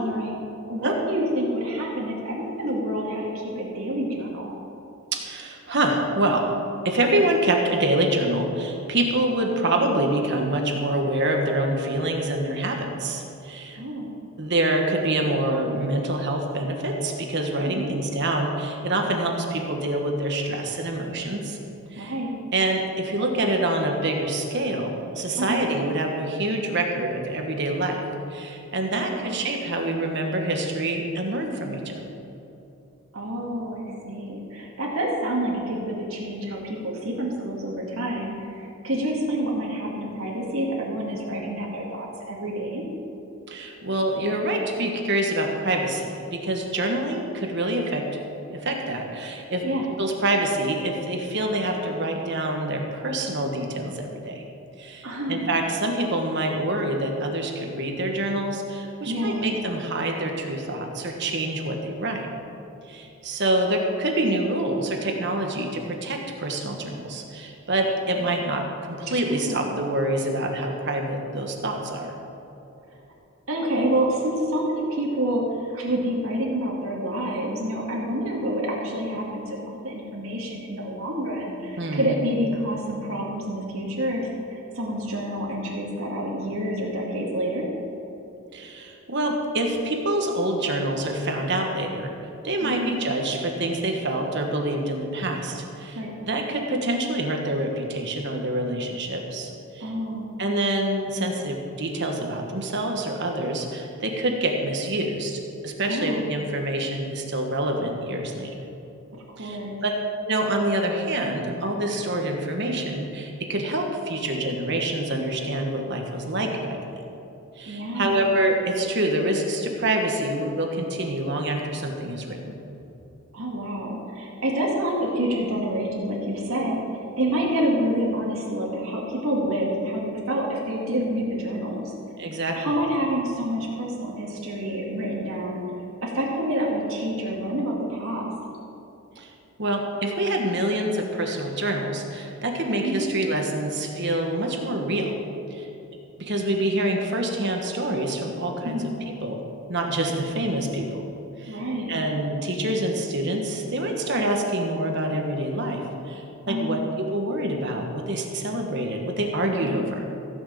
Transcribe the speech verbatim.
All right. What do you think would happen if everyone in the world had to keep a daily journal? Huh, well, if everyone kept a daily journal, people would probably become much more aware of their own feelings and their habits. Oh, There could be a more mental health benefits because writing things down, it often helps people deal with their stress and emotions. right. And if you look at it on a bigger scale, Uh-huh. society would have a huge record of everyday life, and that could shape how we remember history and learn from each other. Oh, I see. That does sound like it could really change how people see themselves over time. Could you explain what might happen to privacy if everyone is writing down their thoughts every day? Well, you're right to be curious about privacy because journaling could really affect affect that. If Yeah. people's privacy, if they feel they have to write down their personal details every day. In Uh-huh. fact, some people might worry that others could read their journals, which might Yeah. make them hide their true thoughts or change what they write. So there could be new rules or technology to protect personal journals, but it might not completely stop the worries about how private those thoughts are. Okay, well, since so many people would be writing about their lives, you know, I wonder what would actually happen to all the information in the long run. Could it Hmm. maybe cause some problems in the future if someone's journal entries got out years or decades later? Well, if people's old journals are found out later, they might be judged for things they felt or believed in the past. Right. That could potentially hurt their reputation or their relationships. Oh, And then sensitive details about themselves or others, they could get misused, especially if the yeah, information is still relevant years later. of course. But you know, on the other hand, all this stored information, it could help future generations understand what life was like back then. Yeah. However, it's true, the risks to privacy will will continue long after something is written. Oh, wow. It does sound like the future generations, like you said, they might get a really honest look at how people lived and how they felt if they did read the journals. How Exactly. would having so much personal history written down affect the way that we teach or learn about the past? Well, if we had millions of personal journals, that could make history lessons feel much more real because we'd be hearing firsthand stories from all kinds of Mhm. people, not just the famous people. Right. And teachers and students, they might start asking more about everyday life, like what Uh-huh. people worried about, what they celebrated, what they argued over.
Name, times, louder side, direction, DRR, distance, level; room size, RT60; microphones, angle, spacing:
voice 1, 0.0-4.5 13.8-14.1 17.8-17.9 22.0-22.3 25.4-25.7 29.0-29.4 33.1-42.8 49.6-49.9 55.0-55.5 59.1-59.5 69.3-69.7 73.5-87.7 92.6-93.0 95.9-96.1 99.8-100.3 105.9-106.3 109.1-109.8 117.7-118.2 123.3-131.9 132.5-135.6 136.0-138.3 142.8-143.0 148.6-148.9 151.5-151.9 156.5-156.8 159.5-159.8, right 1 dB, 75° right, -3 dB, 2.2 m, -28 dB
voice 2, 5.1-6.5 6.8-13.8 14.4-21.6 21.9-22.1 22.5-28.0 28.3-32.0 43.5-49.7 50.0-54.4 54.8-62.3 62.9-72.1 81.8-82.1 88.5-92.1 92.4-99.9 100.4-108.6 109.4-109.9 110.2-117.0 117.6-122.6 132.2-132.6 139.2-139.3 139.6-145.1 145.5-145.7 146.2-148.9 149.2-149.4 149.7-151.0 151.4-151.6 151.9-160.1, right 1 dB, 55° right, 2 dB, 1.5 m, -26 dB
15.5 x 6.3 x 7.7 m, 2.8 s
head